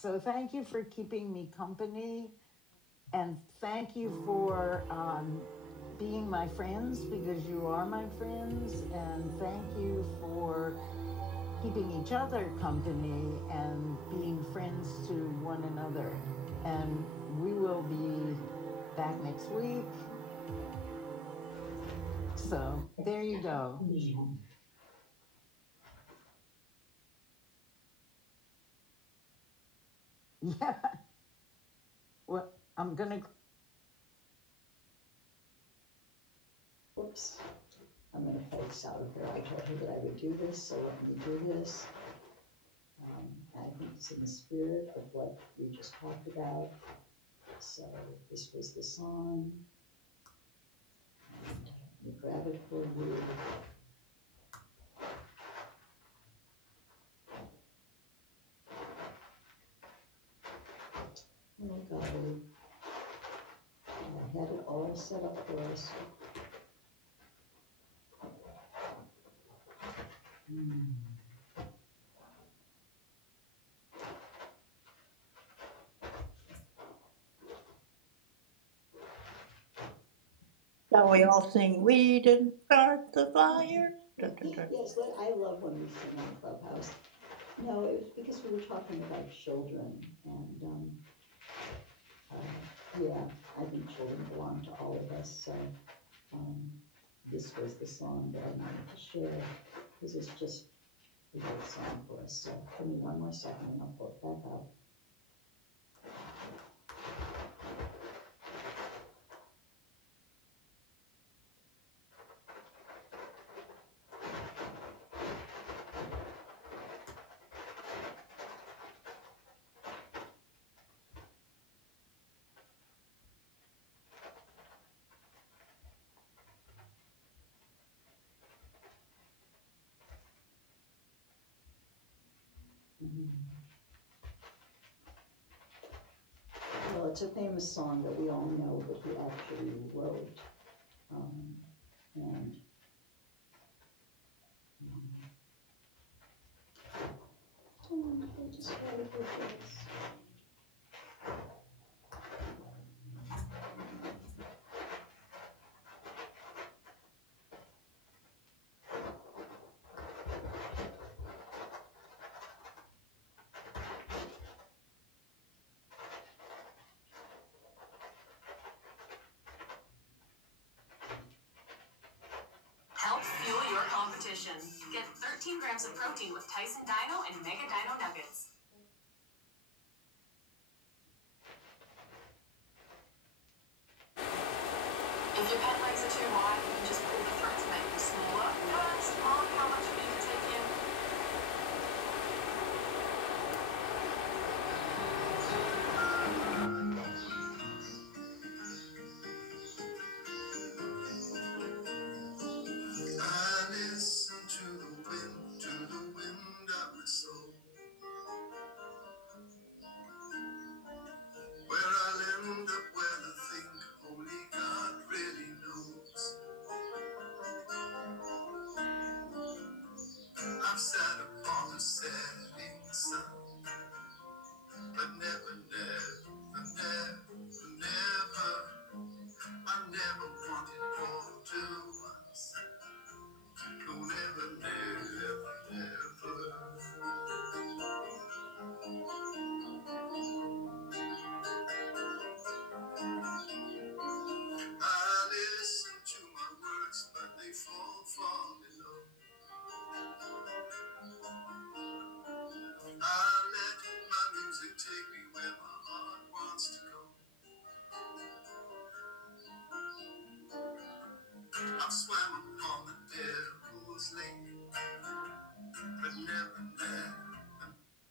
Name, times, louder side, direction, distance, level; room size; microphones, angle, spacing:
voice 1, 0.0-2.3 3.1-5.5 6.0-10.7 11.6-16.2 16.6-18.5 19.0-20.1 22.4-23.8 30.4-31.0 32.3-32.5 32.8-33.3, left 4 dB, 20° left, 0.4 m, -38 dB
sound 1, 4.0-22.8, right 4 dB, 40° right, 0.7 m, -42 dB
voice 2, 21.5-22.2 23.3-25.0 25.8-26.3 37.0-37.9 38.1-42.3 43.0-47.0 47.4-49.6 51.2-53.8 54.9-55.7 57.3-57.6 58.7-59.5 59.8-60.0 60.4-61.2 61.6-63.6 63.8-66.6 67.2-67.3 68.2-69.0 69.4-71.6 72.1-72.4 73.9-74.5 75.3-76.9 77.4-77.7 78.9-79.9 81.0-81.3 83.5-83.8 84.2-96.8 97.2-100.6 101.3-104.6 106.0-109.4 112.1-113.8 114.1-119.3 119.8-120.3 121.1-121.3 124.1-124.8 125.3-125.4 128.8-129.3 130.0-130.1 132.5-133.6 134.4-134.7 135.7-136.2 136.5-140.7 141.1-141.7 142.1-142.6 144.8-145.3 146.7-147.3 147.8-150.4 150.9-151.6 152.1-156.9 157.5-157.6 158.8-162.7 163.5-164.5 165.9-169.2 169.4-169.8 171.0-171.3 171.7-171.8 172.2-172.6 172.9-178.8 181.4-182.3 182.7-183.0 185.3-190.9 193.4-267.7, left 2 dB, 85° left, 1.0 m, -41 dB
voice 3, 80.9-83.9 84.2-84.3 84.6-84.7, right 8 dB, 75° right, 0.4 m, -24 dB
sound 2, 184.2-196.7, left 8 dB, 70° left, 0.6 m, -36 dB
5.1 x 2.4 x 3.7 m
hypercardioid pair, 80°, 4 cm